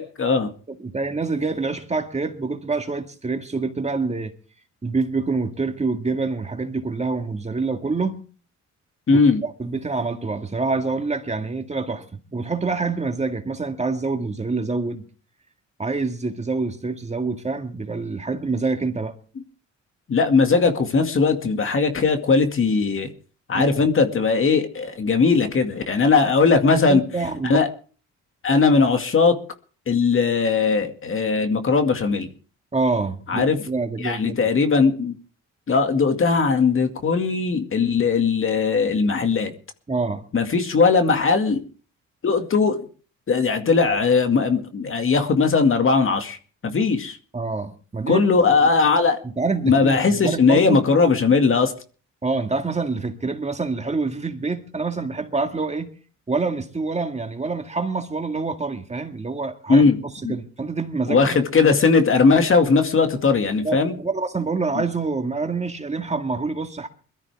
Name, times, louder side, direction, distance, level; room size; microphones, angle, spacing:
voice 1, 0.0-0.5 9.1-9.4 20.1-23.1 23.5-27.0 27.4-27.7 28.4-29.4 29.9-32.3 33.3-33.6 34.0-35.1 35.7-39.5 40.3-41.6 42.2-42.9 43.3-46.4 46.6-47.2 48.1-49.2 49.6-51.7 59.7-59.9 60.2-60.3 61.1-64.0 64.8-64.9, left 4 dB, 45° left, 2.2 m, -19 dB
voice 2, 0.7-4.3 4.8-8.2 9.1-12.1 12.3-15.0 15.8-19.2 23.5-23.8 26.9-27.6 32.7-34.4 39.9-40.2 47.3-48.4 49.2-50.8 52.2-55.9 56.3-61.3 63.6-66.9, right 3 dB, 20° right, 1.9 m, -26 dB
22.0 x 13.5 x 3.5 m
cardioid pair, 90°, 30 cm